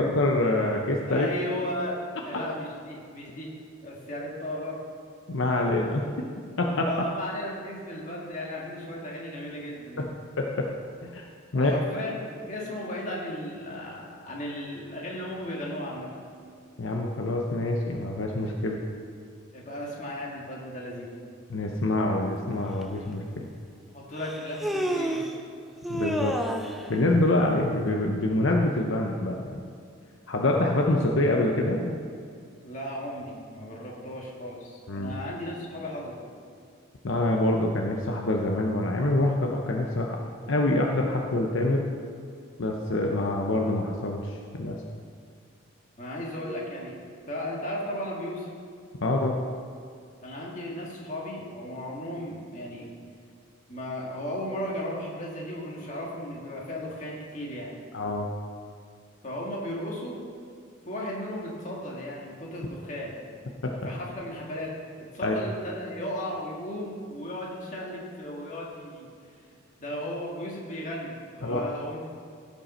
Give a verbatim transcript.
اكتر كيس تانك. ايوه لا مش دي مش دي بس يعني انت قربت. ما علينا. اه ما علينا، تكس بالبند يعني عارفين شويه اغاني جميله جدا يعني. هو ماشي. كفايه اسمه بعيد عن ال عن الاغاني اللي هم بيغنوها عامه. يا عم خلاص ماشي، ما فيهاش مشكلة. يبقى اسمع يعني البند ده لذيذ. نسمعه نسمعه مفيش مشكلة. حط لك في الليست الجديده. بالظبط. بالنسبة بقى ب- بمناسبة البند بقى، حضرت حفلات موسيقية قبل كده؟ لا عمري ما جربتهاش خالص، انا مم. عندي ناس صحابي حضروا. أنا برضه كان نفسي أحضر زمان وأنا عامل واحدة بقى، كان نفسي أوي أحضر حفلة تامر، بس ما برضه ما حصلش للأسف. انا عايز اقول لك يعني، انت انت عارف طبعا ابو يوسف. اه طبعا. انا عندي ناس صحابي هم عمرهم يعني ما هو اول مره يجربوا حفلات زي دي، ومش يعرفوا ان بيبقى فيها دخان كتير يعني. اه. فهم بيرقصوا، في واحد منهم اتصدر يعني من كتر الدخان في حفله من الحفلات، اتصدر أيوة. ابتدى يقع ويقوم ويقعد يتشقلب ويقعد ي... ده لو هو ابو يوسف بيغني، هو هو هو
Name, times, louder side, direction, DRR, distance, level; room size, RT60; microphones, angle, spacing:
voice 1, 0.0-1.3 5.3-6.3 6.6-6.9 10.0-10.1 10.4-10.7 11.0-11.2 11.5-11.7 16.8-18.8 21.5-23.5 25.9-26.4 26.9-29.6 30.3-32.0 34.9-35.1 37.0-40.2 40.5-41.9 42.6-44.8 49.0-49.4 57.9-58.3 63.6-63.7 65.2-65.4 71.4-71.6, left 2 dB, 70° left, 0 dB, 0.7 m, -26 dB
voice 2, 1.1-2.0 2.3-3.5 3.8-4.8 6.8-10.1 11.5-16.2 19.5-21.1 23.9-25.3 32.6-36.2 46.0-47.0 47.3-48.5 50.2-52.9 53.7-57.7 59.2-60.2 60.9-63.1 63.8-64.7 65.0-69.1 69.8-72.1, left 1 dB, 35° left, -4 dB, 1.8 m, -35 dB
Human voice, 22.8-22.9 24.2-25.4 25.8-26.8, right 1 dB, ahead, 0.5 m, -29 dB
16.0 x 5.4 x 4.3 m, 2.3 s
head